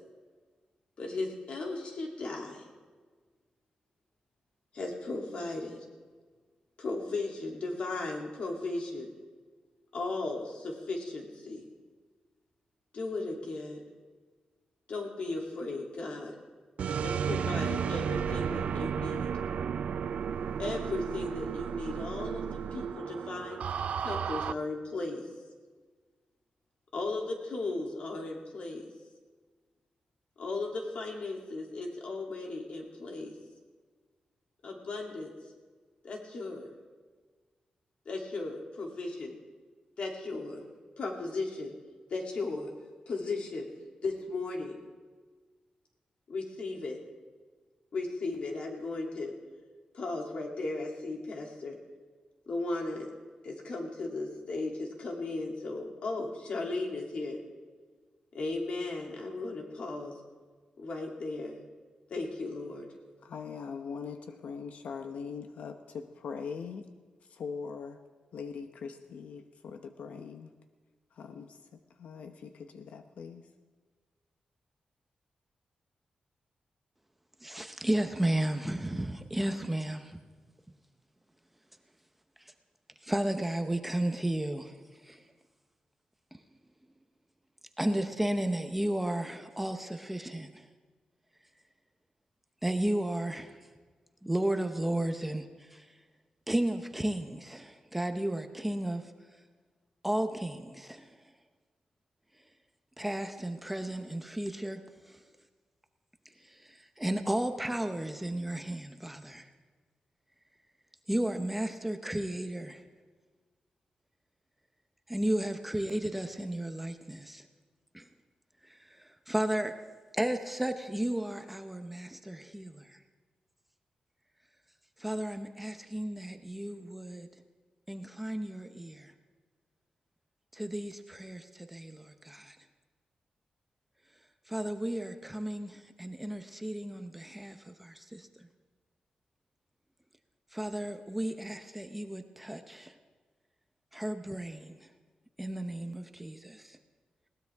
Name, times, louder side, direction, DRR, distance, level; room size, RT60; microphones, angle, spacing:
voice 1, 1.0-2.7 4.7-5.8 6.8-9.1 9.9-11.7 12.9-13.8 14.9-16.3 17.0-19.3 20.6-23.6 24.0-25.3 26.9-28.9 30.4-33.3 34.6-35.3 36.0-36.7 38.0-39.4 40.0-40.6 41.0-41.7 42.1-42.7 43.1-43.7 44.0-44.8 46.3-47.0 47.9-49.3 49.9-51.8 52.5-53.1 53.4-57.4 58.3-60.1 60.8-61.6 62.1-62.9, left 3 dB, 60° left, 0 dB, 2.8 m, -36 dB
sound 1, 16.8-24.5, right 7 dB, 70° right, 0.4 m, -33 dB
voice 2, 63.2-66.9 67.2-68.0 68.3-70.5 71.1-73.5, left 5 dB, 90° left, 7 dB, 0.9 m, -42 dB
voice 3, 77.4-80.2 83.0-84.8 85.0-85.2 87.8-90.7 92.6-93.6 94.2-95.9 96.5-99.0 100.0-101.1 103.0-104.8 105.1-105.2 106.4-109.5 111.1-112.8 115.1-117.4 117.9-118.1 118.6-119.7 120.1-123.0 125.0-127.3 127.9-129.1 130.5-132.6 134.5-138.5 140.5-142.9 143.9-144.8 145.4-146.8, right 1 dB, 5° right, 7 dB, 0.7 m, -33 dB
20.5 x 18.0 x 3.5 m, 1.4 s
wide cardioid pair, 175°, 2 cm